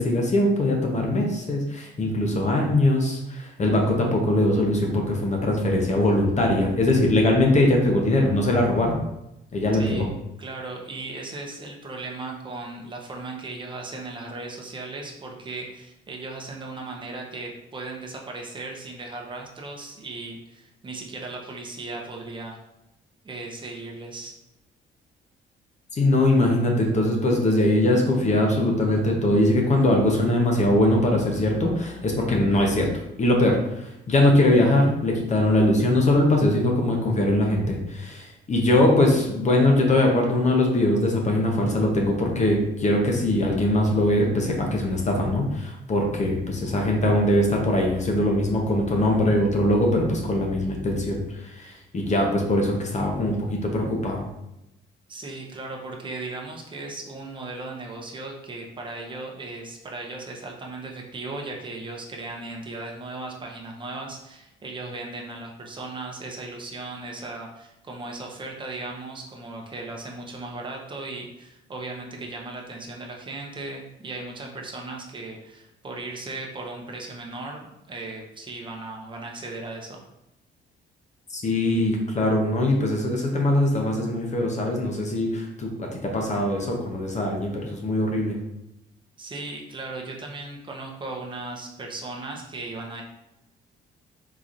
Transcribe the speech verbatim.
investigación podía tomar meses, incluso años. El banco tampoco le dio solución porque fue una transferencia voluntaria. Es decir, legalmente ella entregó el dinero, no se la robaron. Ella lo Sí, entregó. claro, y ese es el problema con la forma en que ellos hacen en las redes sociales, porque ellos hacen de una manera que pueden desaparecer sin dejar rastros y ni siquiera la policía podría eh, seguirles. Sí, no, imagínate, entonces pues desde ahí ella desconfía absolutamente de todo. Dice que cuando algo suena demasiado bueno para ser cierto, es porque no es cierto. Y lo peor, ya no quiere viajar, le quitaron la ilusión no solo el paseo, sino como de confiar en la gente. Y yo, pues, bueno, yo todavía guardo uno de los videos de esa página falsa, lo tengo porque quiero que si alguien más lo ve, pues sepa que es una estafa, ¿no? Porque pues esa gente aún debe estar por ahí haciendo lo mismo con otro nombre, otro logo, pero pues con la misma intención. Y ya, pues por eso que estaba como un poquito preocupado. Sí, claro, porque digamos que es un modelo de negocio que para ellos es, para ellos es altamente efectivo, ya que ellos crean identidades nuevas, páginas nuevas, ellos venden a las personas esa ilusión, esa, como esa oferta, digamos, como que lo hace mucho más barato y obviamente que llama la atención de la gente y hay muchas personas que por irse por un precio menor, eh, sí van a, van a acceder a eso. Sí, claro, ¿no? Y pues ese, ese tema de las estafas es muy feo, ¿sabes? No sé si tú, a ti te ha pasado eso o conoces a alguien, pero eso es muy horrible. Sí, claro, yo también conozco a unas personas que iban a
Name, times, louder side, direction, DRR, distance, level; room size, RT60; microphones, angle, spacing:
voice 1, 0.0-9.0 9.5-10.1 26.0-32.9 33.2-54.2 81.3-88.4, left 1 dB, 35° left, 1 dB, 0.8 m, -22 dB
voice 2, 9.7-10.1 10.4-22.6 23.2-24.4 55.1-80.0 89.2-93.0, right 2 dB, 25° right, 0 dB, 0.7 m, -37 dB
3.9 x 2.9 x 2.5 m, 0.87 s
cardioid pair, 90°, 20 cm